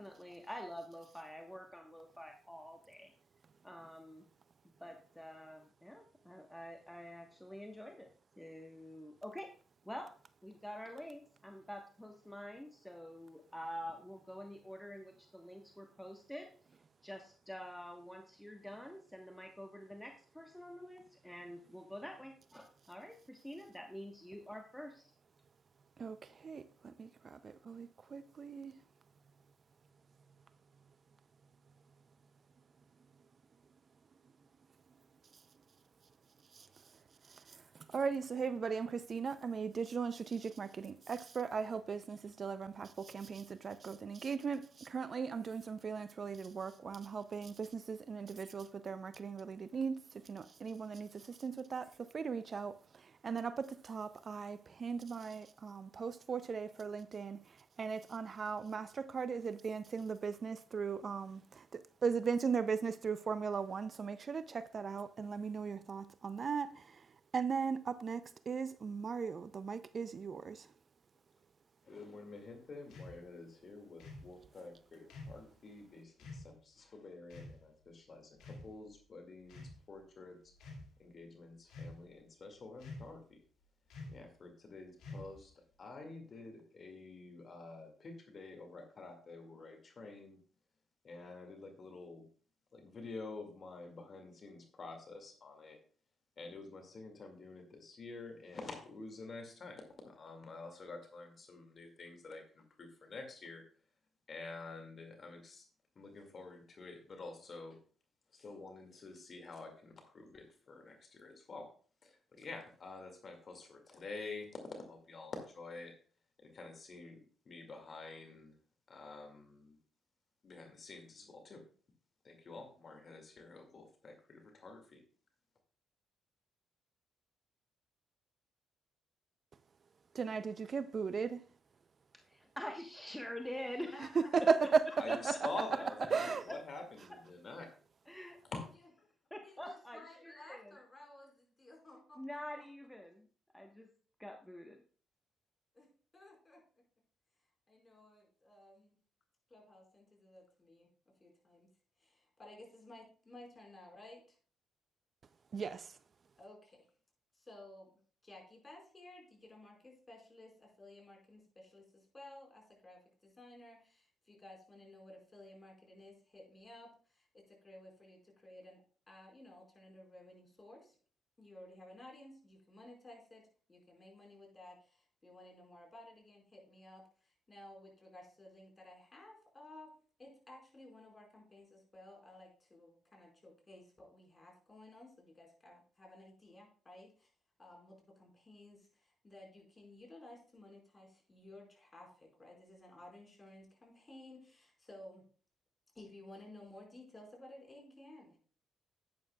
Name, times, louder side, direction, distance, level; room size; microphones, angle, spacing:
voice 1, 0.0-3.1 3.6-4.2 4.6-8.1 8.4-9.5 9.8-10.1 10.4-16.5 17.0-25.0 132.3-133.9 135.1-135.4 136.0-136.6 137.1-137.2 138.1-138.6 139.3-140.7 142.2-143.3 143.5-143.9 144.2-144.8, equal, 5° left, 1.2 m, -47 dB
voice 2, 26.0-28.7 36.5-36.7 37.3-37.6 37.9-52.8 53.2-57.4 57.8-67.0 67.3-68.2 68.5-70.7 130.1-131.4 134.2-134.8 135.2-135.3 136.1-136.4 155.5-155.9, right 5 dB, 50° right, 0.5 m, -37 dB
voice 3, 71.9-80.4 81.0-83.4 84.1-85.5 85.8-90.4 91.0-92.3 92.7-95.8 96.4-103.6 104.3-105.7 106.0-107.8 108.3-111.7 112.0-115.9 116.4-117.2 117.5-118.6 118.9-119.8 120.4-121.6 122.2-125.0 135.0-137.7 138.5-138.6, left 3 dB, 50° left, 2.2 m, -49 dB
sound 1, 72.9-73.2 74.0-74.3 75.1-75.4 76.2-76.5 77.3-77.6 78.4-78.9 79.5-79.8 80.5-80.9 81.7-82.1 82.8-83.2 83.9-84.2 85.0-85.5, left 2 dB, 75° left, 2.3 m, -48 dB
voice 4, 133.8-134.9 138.5-138.9 139.4-142.7 145.7-146.6 147.7-149.0 149.5-151.7 152.0-154.4 156.4-156.9 157.3-171.0 171.4-179.9 180.2-187.3 187.6-195.3 195.9-198.4, left 1 dB, 30° left, 4.8 m, -56 dB
11.0 x 9.3 x 2.3 m
hypercardioid pair, 50°, 0 cm